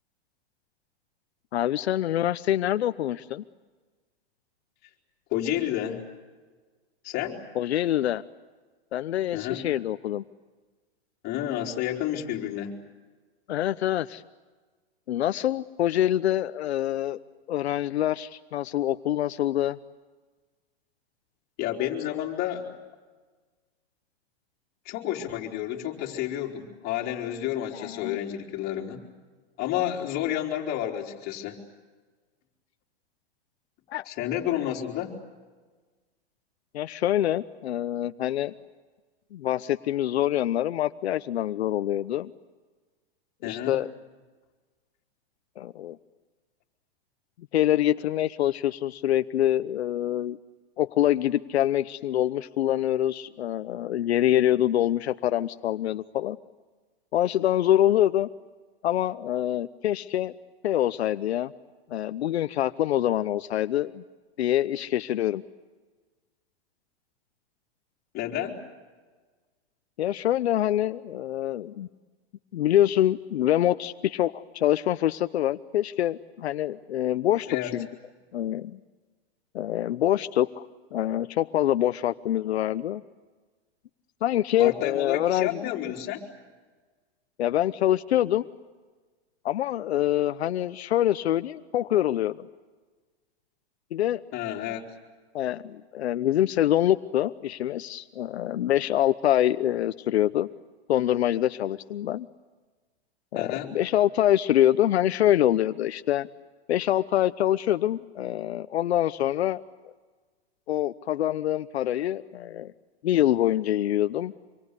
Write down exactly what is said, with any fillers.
Abi sen üniversiteyi nerede okumuştun? Kocaeli'de. Sen? Kocaeli'de. Ben de Aha. Eskişehir'de okudum. Ha, aslında yakınmış birbirine. Evet, evet. Nasıl Kocaeli'de e, öğrenciler nasıl, okul nasıldı? Ya benim zamanımda çok hoşuma gidiyordu. Çok da seviyordum. Halen özlüyorum açıkçası o öğrencilik yıllarımı. Ama zor yanları da vardı açıkçası. Sende durum nasıldı? Ya şöyle, e, hani bahsettiğimiz zor yanları maddi açıdan zor oluyordu. Aha. İşte bir şeyleri getirmeye çalışıyorsun sürekli. e, okula gidip gelmek için dolmuş kullanıyoruz. E, yeri geliyordu dolmuşa paramız kalmıyordu falan. O açıdan zor oluyordu. Ama e, keşke şey olsaydı ya. E, bugünkü aklım o zaman olsaydı diye iş geçiriyorum. Neden? Ya şöyle hani e, biliyorsun remote birçok çalışma fırsatı var. Keşke hani e, boştuk Evet. çünkü. Hani, e, boştuk. E, çok fazla boş vaktimiz vardı. Sanki e, Part-time olarak iş öğrenci yapmıyor muydun sen? ya ben çalışıyordum ama e, hani şöyle söyleyeyim çok yoruluyordum. Bir de Ha, evet. e, e, bizim sezonluktu işimiz. E, beş altı ay e, sürüyordu. Dondurmacıda çalıştım ben. Aha. beş altı ay sürüyordu. Hani şöyle oluyordu işte beş altı ay çalışıyordum. Ee, ondan sonra o kazandığım parayı e, bir yıl boyunca yiyordum.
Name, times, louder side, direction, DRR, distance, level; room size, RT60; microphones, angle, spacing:
voice 1, 1.5-3.4 7.5-8.2 8.9-10.2 13.5-14.2 15.1-17.2 17.5-19.8 27.8-28.2 33.9-34.1 36.7-38.5 39.3-42.3 43.4-43.9 45.6-46.0 47.5-50.4 50.8-56.4 57.1-58.3 58.8-60.3 60.6-61.5 61.9-64.0 64.4-65.4 70.0-71.9 72.5-77.9 78.3-78.8 79.5-80.6 80.9-83.0 84.2-85.7 87.4-88.5 89.4-92.5 93.9-94.2 95.3-100.5 100.9-102.3 103.3-106.3 106.7-109.6 110.7-112.7 113.0-114.3, left 12 dB, 85° left, 10 dB, 0.9 m, -25 dB
voice 2, 5.3-6.0 7.0-7.4 9.3-9.7 11.2-12.7 21.6-22.8 24.9-29.0 29.6-31.6 34.1-35.2 43.4-43.8 68.1-68.6 77.5-77.7 84.6-86.2 94.3-94.8 103.4-103.7, left 12 dB, 30° left, -1 dB, 3.8 m, -30 dB
26.0 x 24.0 x 8.2 m, 1.4 s
supercardioid pair, 155°, 32 cm